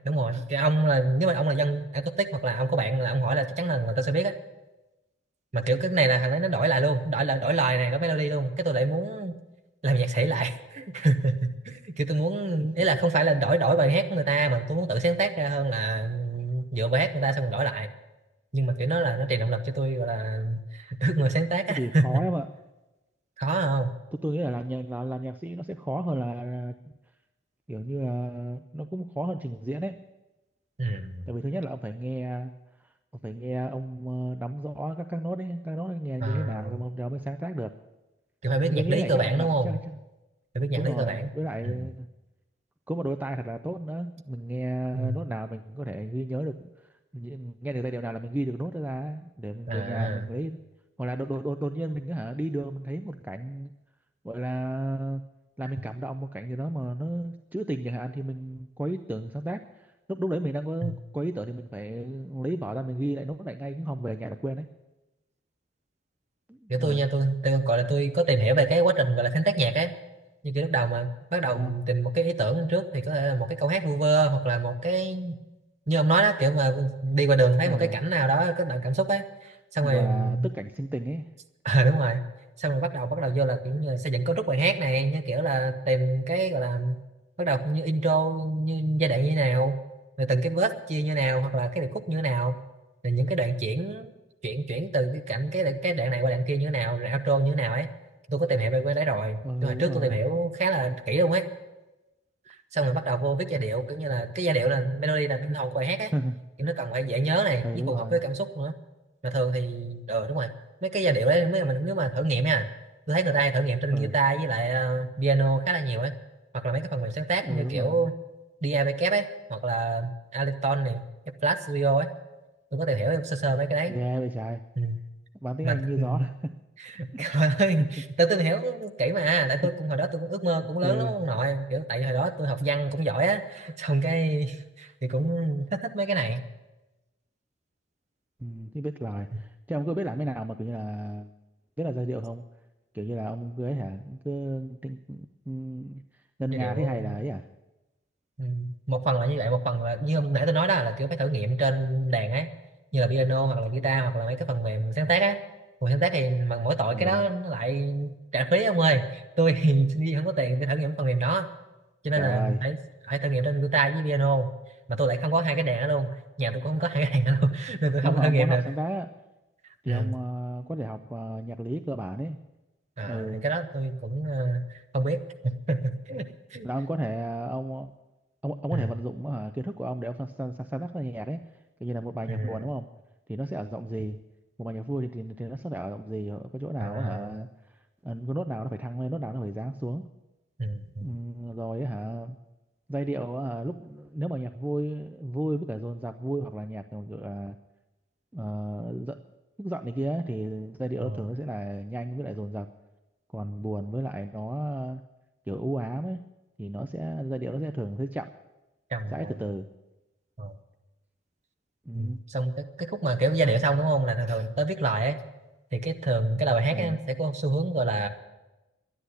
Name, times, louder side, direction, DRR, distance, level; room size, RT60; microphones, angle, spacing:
voice 1, 0.0-4.3 5.5-9.3 9.8-17.9 18.5-22.1 23.4-23.9 30.8-31.2 36.2-36.8 38.4-39.8 40.5-41.3 41.6-41.7 44.9-45.2 49.7-50.3 60.8-60.9 66.7-69.9 70.4-75.4 75.9-80.5 81.6-82.3 82.6-87.0 87.4-89.7 90.2-92.6 93.0-94.1 94.4-97.9 98.3-101.5 102.7-106.1 106.6-108.8 109.2-110.5 110.8-112.7 113.1-116.1 116.5-118.1 118.6-121.0 121.4-122.1 122.7-123.9 124.8-125.0 125.6-126.3 126.9-136.4 146.5-147.2 148.4-152.5 152.9-155.4 155.8-161.5 162.0-162.8 163.1-164.5 164.9-168.6 169.9-170.1 173.0-174.7 174.9-176.7 178.7-178.9 182.3-182.6 186.8-187.3 190.6-191.1 201.0-201.2 208.9-209.4 210.4-210.5 211.9-215.2 215.7-218.1, right 3 dB, 35° right, 8 dB, 0.8 m, -25 dB
voice 2, 21.7-22.5 24.2-26.7 27.7-30.0 31.3-32.5 32.8-32.9 33.2-37.7 38.7-40.0 40.7-42.1 42.9-46.7 47.1-50.6 51.0-53.7 54.2-55.2 55.6-64.7 66.5-67.1 71.4-71.8 77.6-78.0 79.8-81.3 99.4-100.2 106.1-106.4 107.6-108.2 113.9-114.1 117.4-118.1 123.9-124.6 125.4-126.5 127.1-127.3 129.6-129.7 130.8-131.2 138.4-141.3 141.8-142.4 142.9-147.5 156.9-157.2 162.2-162.6 168.0-169.1 169.8-172.4 173.0-173.5 176.6-177.9 178.4-181.4 181.8-182.9 183.3-184.2 184.6-190.1 191.0-192.4 192.9-197.6 198.3-199.2 199.6-202.7 203.3-205.0 205.5-206.2 206.6-208.3 209.1-209.7 211.9-212.2 216.7-217.0, right 1 dB, 10° right, 7 dB, 0.3 m, -32 dB
11.5 x 10.0 x 8.0 m, 1.0 s
head